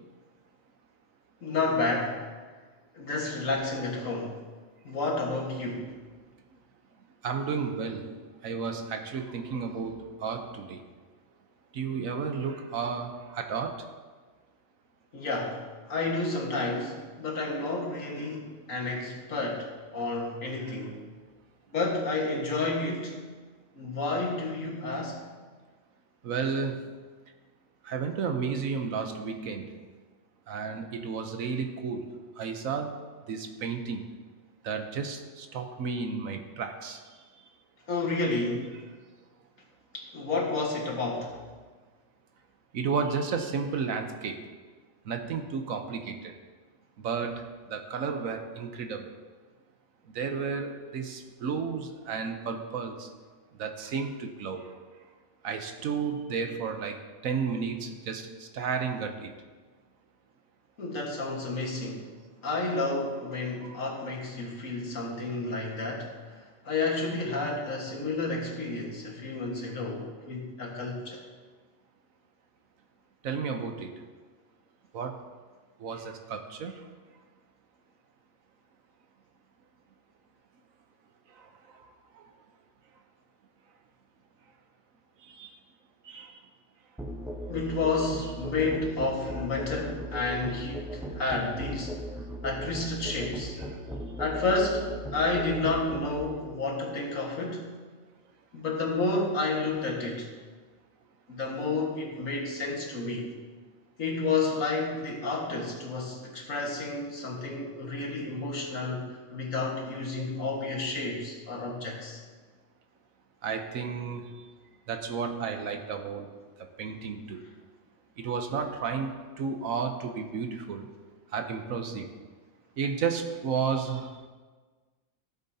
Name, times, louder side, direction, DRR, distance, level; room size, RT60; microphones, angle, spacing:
voice 1, 1.4-2.2 2.9-4.4 4.8-5.9 15.1-19.7 19.9-21.0 21.7-23.2 23.7-25.2 37.9-38.7 39.9-41.3 60.8-62.1 62.4-66.1 66.6-71.3 87.5-92.0 92.4-93.6 94.2-97.7 98.5-100.3 101.3-103.3 104.0-112.2, left 3 dB, 75° left, -2 dB, 2.1 m, -30 dB
voice 2, 7.2-8.2 8.4-10.8 11.7-13.8 20.6-20.7 26.2-26.9 27.8-29.7 30.5-33.0 33.3-34.1 34.6-37.0 42.7-44.4 45.1-46.3 47.0-49.1 50.1-53.1 53.6-54.7 55.4-59.3 63.6-63.8 73.2-74.0 74.9-75.2 75.8-76.8 85.4-85.5 86.1-86.3 93.6-93.7 113.4-114.4 114.9-116.3 116.8-117.4 118.2-120.9 121.3-122.1 122.8-124.1, right 5 dB, 85° right, 5 dB, 1.3 m, -32 dB
Musical instrument, 87.0-96.2, equal, 5° right, 0.7 m, -38 dB
16.0 x 7.2 x 2.8 m, 1.4 s
omnidirectional pair, 1.4 m